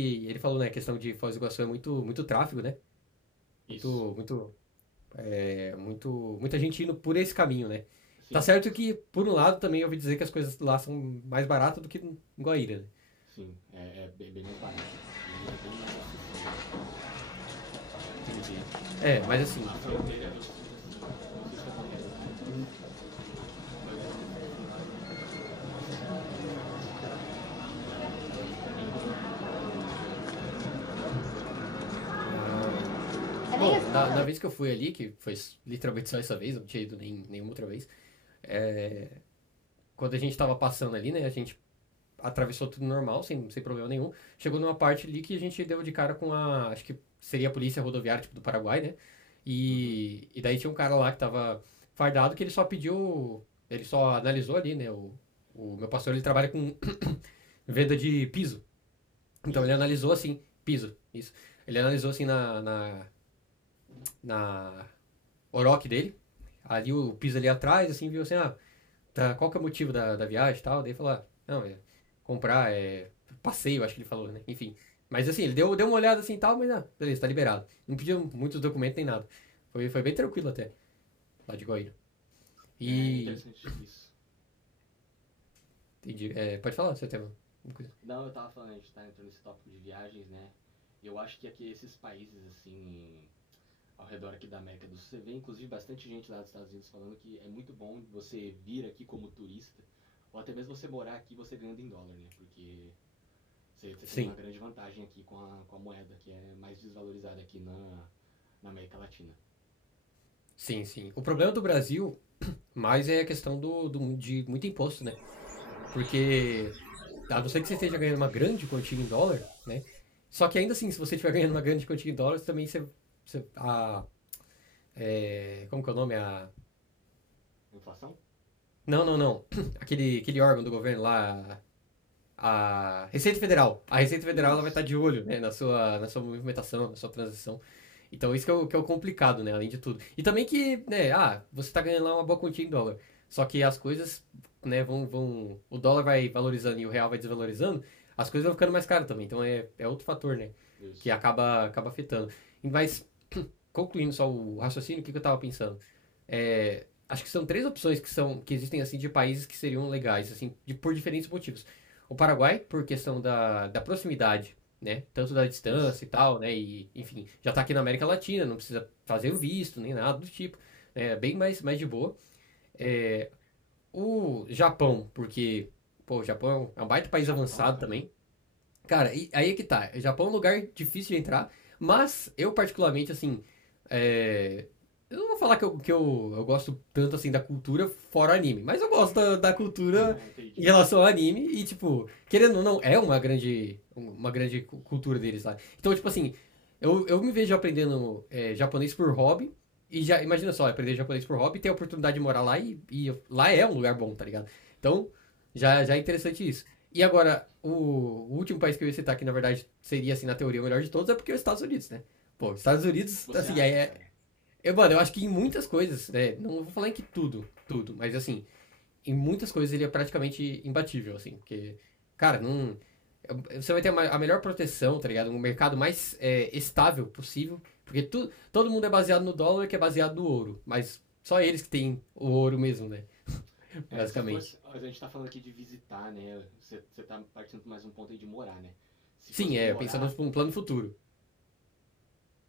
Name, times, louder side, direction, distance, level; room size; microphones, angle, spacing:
voice 1, 0.0-2.7 3.8-4.5 5.2-7.8 8.3-12.8 18.3-18.6 19.0-19.7 32.3-32.9 33.6-37.8 38.5-39.1 40.0-41.5 42.2-46.9 47.2-48.9 49.5-51.6 52.0-53.4 53.7-55.1 55.6-57.2 57.7-58.6 59.4-60.4 60.7-60.9 61.1-63.0 64.2-64.8 65.5-66.1 66.7-68.5 69.2-71.2 71.5-71.8 72.3-73.1 73.4-74.7 75.1-77.6 77.9-79.2 79.7-80.7 81.5-81.9 82.8-83.4 86.0-87.3 87.6-87.9 104.2-104.3 110.6-112.1 112.4-115.1 115.9-116.7 117.3-119.4 119.7-119.8 120.3-122.9 123.3-124.0 125.0-126.5 128.9-131.6 132.4-137.9 138.2-142.9 143.3-144.2 144.6-147.8 148.2-150.5 151.0-153.0 153.3-153.5 153.7-155.8 156.3-156.8 157.1-160.5 160.8-161.7 162.2-164.5 164.8-170.5 171.0-172.1 172.8-173.3 173.9-175.6 176.1-178.0 178.9-181.5 181.8-183.4 183.9-184.6 185.1-190.1 190.6-196.4 196.8-199.5 199.9-205.1 205.5-206.6 206.9-212.0 212.4-213.9 214.6-217.4 217.7-218.4 219.0-221.7 222.2-222.8 223.3-227.6 227.9-228.3 228.5-231.0 231.3-233.0 233.3-233.4 233.7-234.4 239.3-240.9, left 2 dB, 45° left, 0.8 m, -28 dB
voice 2, 3.7-4.1 8.2-8.5 13.3-14.9 15.2-16.8 19.1-23.5 23.8-26.9 27.5-31.0 49.6-50.0 59.5-60.2 62.2-62.3 63.9-64.1 82.8-84.1 88.0-90.5 91.0-93.3 93.7-99.7 100.0-102.9 103.8-108.1 108.6-109.3 115.6-115.9 127.7-128.2 134.3-134.8 150.8-151.1 165.6-166.0 177.2-177.9 189.9-190.7 213.3-214.0 233.5-240.1 240.4-240.5, left 1 dB, 30° right, 1.5 m, -46 dB
sound 1, 14.4-34.3, left 2 dB, 20° left, 0.4 m, -37 dB
sound 2, 115.0-120.0, equal, 10° right, 2.0 m, -46 dB
3.9 x 3.9 x 2.5 m
head